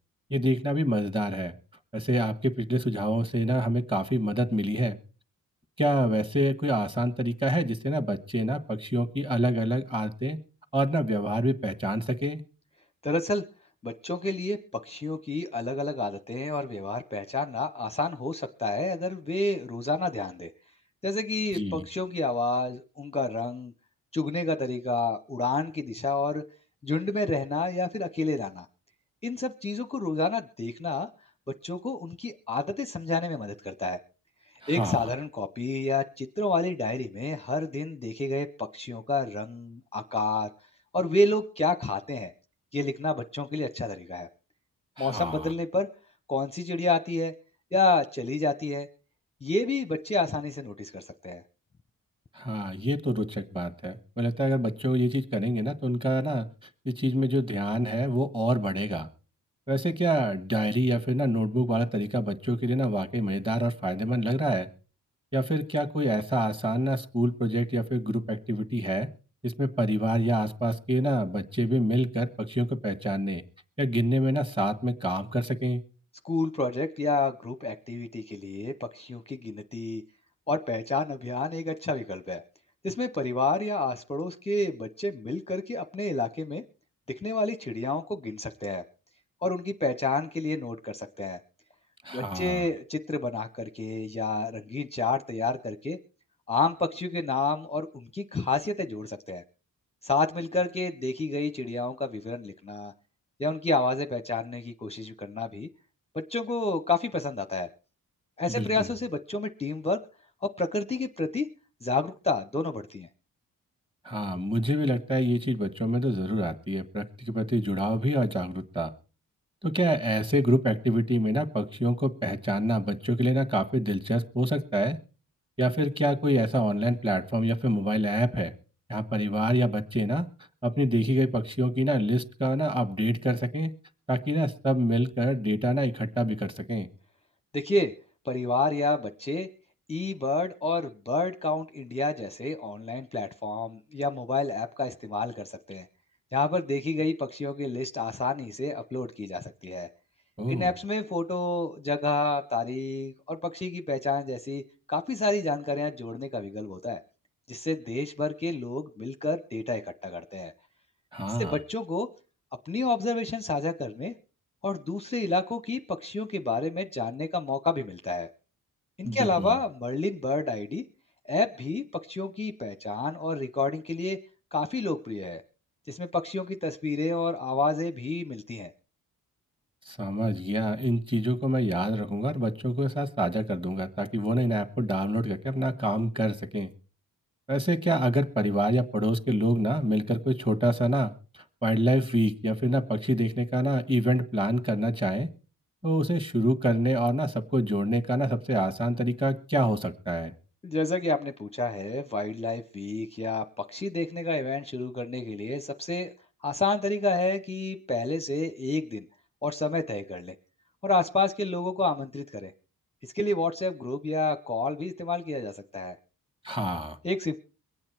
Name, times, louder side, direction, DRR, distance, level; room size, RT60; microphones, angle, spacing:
voice 1, 0.3-1.5 1.9-5.0 5.8-10.4 10.7-12.4 21.5-21.8 34.6-35.1 45.0-45.5 52.3-59.1 59.7-64.7 65.3-69.1 69.4-73.4 73.8-75.8 92.0-92.6 108.6-108.9 114.0-118.9 119.6-125.0 125.6-128.5 128.9-130.3 130.6-133.7 134.1-136.9 150.4-150.7 161.1-161.6 169.0-169.5 179.8-186.7 187.5-195.3 195.8-200.3 216.4-217.0, equal, 15° right, 8 dB, 1.5 m, -27 dB
voice 2, 13.0-13.4 13.8-14.6 14.8-20.5 21.0-23.7 24.1-26.4 26.8-28.7 29.2-31.1 31.6-34.0 34.7-40.5 40.9-42.3 42.7-44.3 45.0-45.9 46.3-47.3 47.7-48.9 49.4-51.4 76.2-80.0 80.5-82.4 82.8-86.6 87.2-88.8 89.4-91.4 92.1-96.0 96.5-99.4 100.0-102.9 103.4-105.7 106.1-107.7 108.4-110.0 110.6-111.5 111.8-113.1 137.5-137.9 138.2-139.5 139.9-145.9 146.3-149.9 150.5-154.6 154.9-157.0 157.5-160.5 161.3-162.1 162.6-164.1 164.6-168.3 169.0-170.8 171.3-174.2 174.5-175.4 175.9-178.7 200.6-206.1 206.4-209.1 209.4-210.3 210.8-212.5 213.0-216.0 217.0-217.3, left 3 dB, 20° left, 10 dB, 0.7 m, -29 dB
23.0 x 8.8 x 4.5 m, 0.36 s
wide cardioid pair, 125°, 34 cm